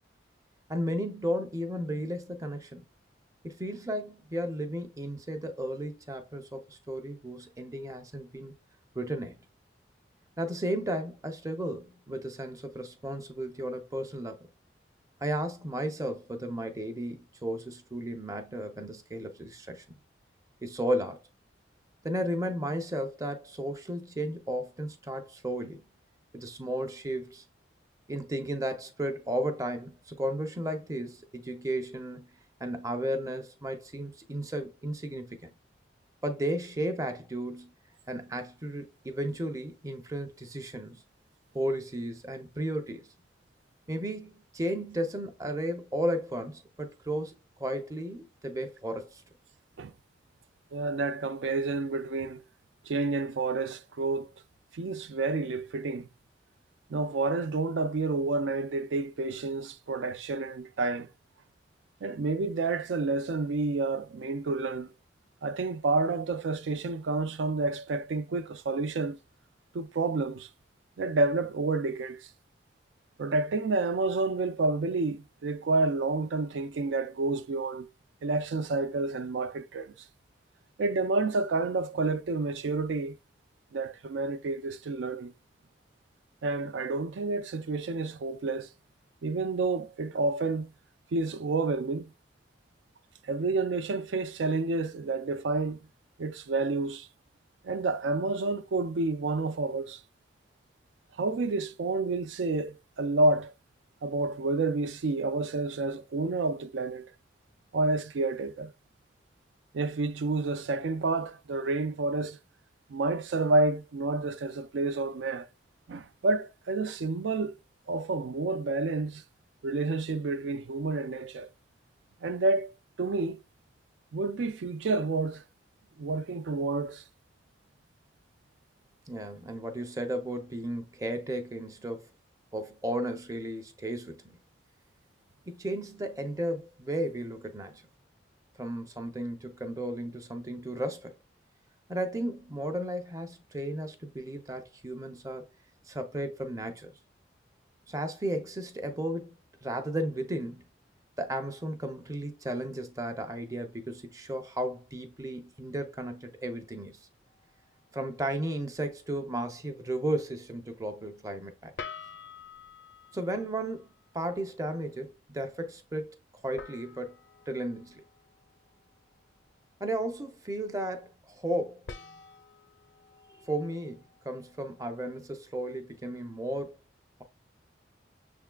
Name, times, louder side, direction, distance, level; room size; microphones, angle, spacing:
voice 1, 0.7-2.8 3.4-8.5 8.9-9.4 10.4-14.4 15.2-20.0 20.6-21.2 22.0-25.8 26.3-27.4 28.1-32.3 32.6-35.5 36.2-37.7 38.1-41.0 41.5-43.1 43.9-49.2 129.1-132.1 132.5-134.4 135.5-137.8 138.6-141.1 141.9-145.5 145.9-146.9 147.9-149.4 149.6-150.6 151.2-157.1 157.9-161.7 163.1-163.9 164.1-166.1 166.4-167.2 167.5-168.0 169.8-171.8 173.5-176.8, right 1 dB, 20° right, 0.6 m, -34 dB
voice 2, 50.7-52.4 52.8-54.3 54.7-56.1 56.9-61.1 62.0-64.9 65.4-69.2 69.7-70.5 71.0-72.3 73.2-77.9 78.2-79.9 80.8-83.2 83.7-85.3 86.4-88.7 89.2-90.7 91.1-92.1 93.2-95.8 96.2-97.1 97.6-100.0 101.1-103.5 104.0-107.1 107.7-108.7 109.7-112.4 112.9-115.5 115.9-117.6 117.9-119.2 119.6-121.5 122.2-122.7 123.0-123.4 124.1-125.4 126.0-127.0, right 3 dB, 85° right, 0.4 m, -29 dB
sound 1, 157.3-157.5 161.8-164.1 166.6-169.1 171.9-174.9, left 5 dB, 65° left, 0.5 m, -48 dB
6.5 x 3.5 x 2.2 m
head